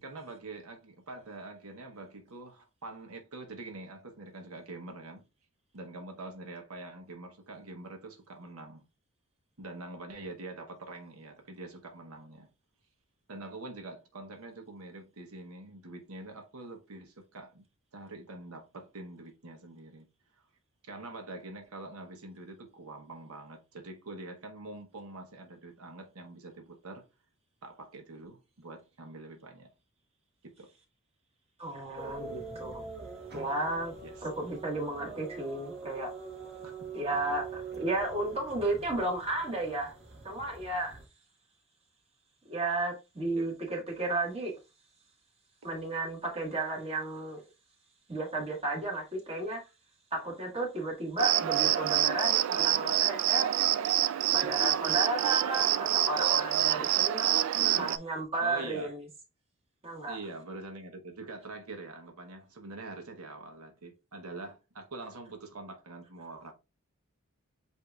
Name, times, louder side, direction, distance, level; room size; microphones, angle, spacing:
voice 1, 0.0-5.2 5.7-8.8 9.6-12.5 13.3-17.6 17.9-20.1 20.4-20.5 20.8-27.1 27.6-29.7 30.4-30.7 34.0-34.3 36.6-36.7 43.3-43.5 57.5-57.9 58.4-58.9 60.1-66.5, right 2 dB, 90° right, 1.0 m, -45 dB
voice 2, 31.6-32.8 33.3-33.9 34.2-36.1 36.9-39.9 40.2-41.0 42.5-44.5 45.6-47.4 48.1-49.6 50.1-53.6 54.3-57.4 57.7-59.0 59.8-60.2, right 2 dB, 25° right, 1.7 m, -33 dB
sound 1, 32.0-41.1, right 4 dB, 50° right, 1.2 m, -44 dB
Cricket, 51.2-58.0, right 12 dB, 70° right, 0.3 m, -27 dB
8.0 x 2.7 x 2.4 m
head